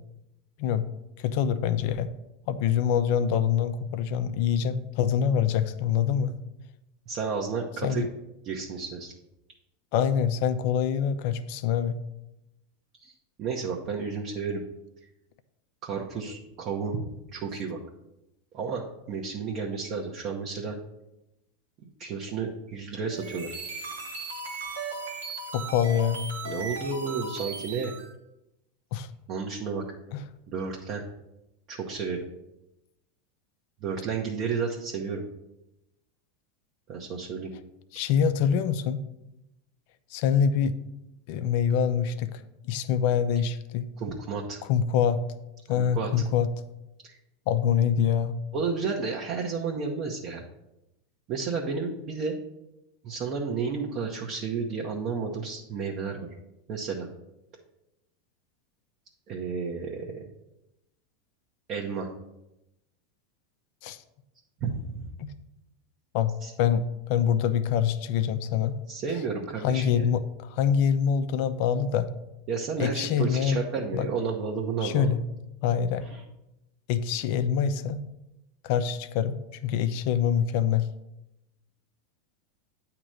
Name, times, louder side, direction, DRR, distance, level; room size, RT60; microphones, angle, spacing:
voice 1, 1.2-2.1 2.5-6.3 7.8-8.1 9.9-12.0 25.5-26.2 28.9-29.1 30.1-30.2 37.9-39.0 40.1-40.8 41.3-42.4 42.7-43.9 44.6-45.2 45.7-46.5 47.5-48.3 63.8-64.0 65.2-65.3 66.1-68.8 69.6-72.1 72.8-73.6 73.9-74.1 74.8-75.2 75.6-76.1 76.9-78.0 78.6-80.9, left 8 dB, 60° left, 11 dB, 0.5 m, -25 dB
voice 2, 7.1-8.1 8.4-9.1 13.0-14.6 15.8-17.8 18.5-20.8 21.8-23.6 26.4-27.9 29.3-29.8 30.5-31.0 31.7-32.2 33.8-35.2 36.9-37.5 44.0-44.6 45.8-46.1 47.0-47.2 48.5-50.4 51.3-52.3 53.0-56.3 56.7-57.1 59.3-60.3 61.7-62.1 64.6-65.1 66.4-66.5 68.9-70.1 72.5-75.1 76.0-76.2, right 5 dB, 50° right, -2 dB, 0.9 m, -32 dB
sound 1, 23.1-28.1, right 3 dB, 90° right, 1.2 m, -37 dB
8.8 x 3.0 x 6.3 m, 0.92 s
hypercardioid pair, 100°, 0 cm